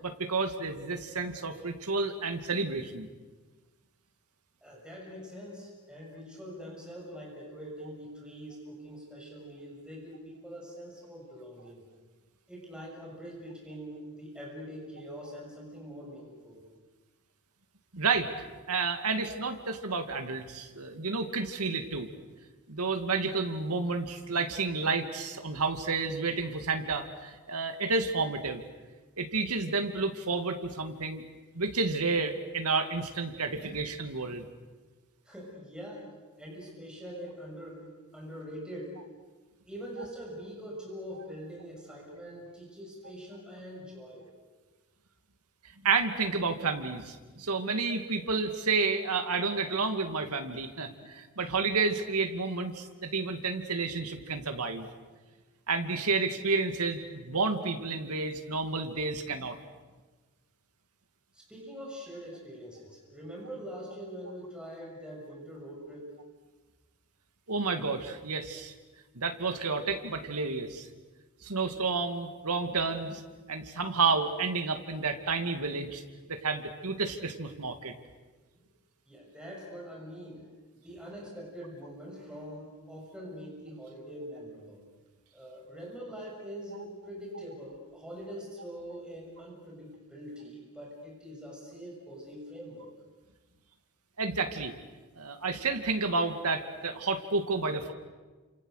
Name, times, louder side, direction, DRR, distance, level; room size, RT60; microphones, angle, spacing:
voice 1, 0.0-3.1 17.9-18.3 18.7-22.1 22.7-28.6 29.2-31.2 31.5-34.5 45.8-54.9 55.7-59.6 67.5-68.7 69.1-70.9 71.4-73.2 73.5-76.0 76.3-77.9 94.2-94.7 95.2-97.9, right 4 dB, 90° right, 6 dB, 2.3 m, -30 dB
voice 2, 4.6-11.8 12.5-16.6 35.2-36.1 36.4-37.9 38.1-39.0 39.7-44.3 48.2-48.3 61.3-66.1 78.6-78.7 79.1-80.5 80.8-84.8 85.3-92.9, equal, 5° right, -3 dB, 6.7 m, -44 dB
29.5 x 27.5 x 6.6 m, 1.3 s
head